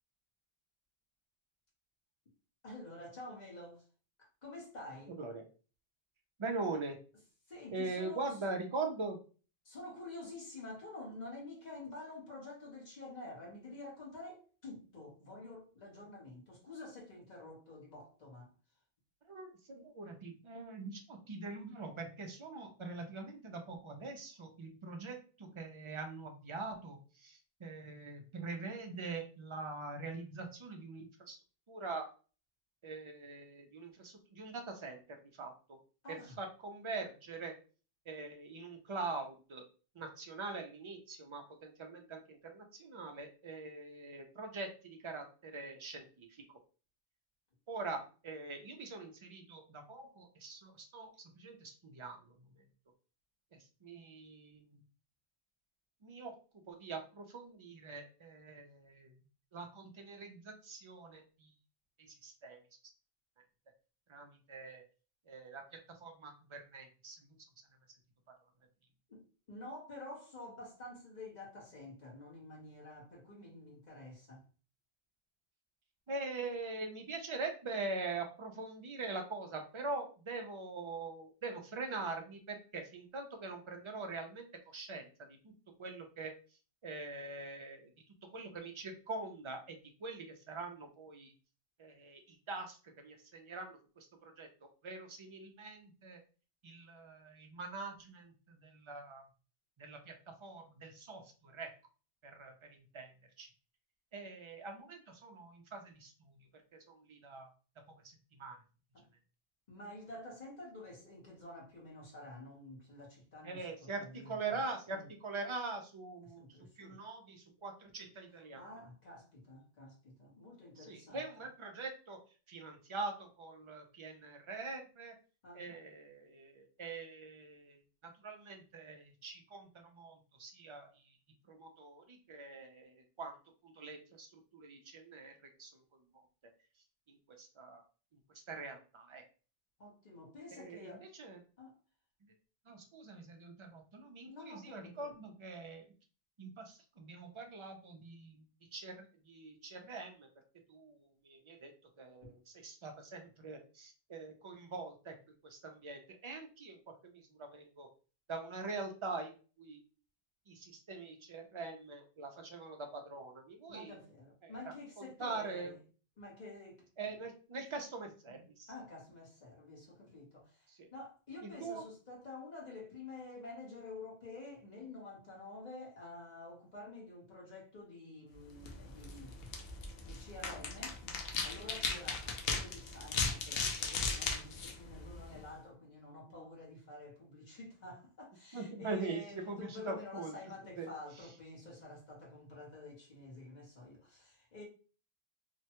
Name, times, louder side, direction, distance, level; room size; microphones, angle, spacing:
voice 1, 2.6-3.9 4.2-5.1 7.5-8.3 9.6-18.5 36.0-36.4 69.1-74.4 108.9-109.1 109.7-114.6 114.9-115.1 116.2-117.0 118.6-121.2 125.4-125.8 139.8-141.1 141.6-141.7 144.3-145.1 152.2-152.3 163.7-165.8 166.2-166.9 167.1-167.2 168.3-168.4 168.7-179.3 180.1-181.0 181.4-194.6, left 2 dB, 45° left, 1.1 m, -49 dB
voice 2, 6.4-7.0 7.7-9.2 19.3-31.4 31.7-32.1 32.8-35.0 35.3-35.5 36.1-37.5 38.1-39.6 39.9-46.4 47.7-52.6 53.8-54.8 56.0-59.1 59.5-61.5 62.0-62.6 64.1-64.8 65.3-67.4 76.1-85.1 85.4-85.5 85.8-86.3 86.8-87.9 88.3-91.3 91.8-96.2 96.6-99.2 99.8-101.7 102.2-103.1 103.4-103.5 104.1-106.3 106.7-107.5 107.8-108.6 113.4-118.7 120.8-125.1 125.5-130.9 131.5-133.4 133.6-136.0 137.1-137.8 138.5-139.2 140.5-141.4 142.7-145.9 146.4-148.4 148.7-150.3 150.7-151.7 152.0-157.9 158.3-159.8 160.5-164.0 164.4-164.5 165.0-165.7 167.0-168.7 170.7-170.9 171.4-171.8 186.3-186.4 188.5-189.2 189.5-190.4 190.6-190.9, right 3 dB, 45° right, 0.4 m, -43 dB
sound 1, 178.5-185.5, left 4 dB, 70° left, 0.8 m, -38 dB
2.8 x 2.2 x 2.8 m
omnidirectional pair, 1.1 m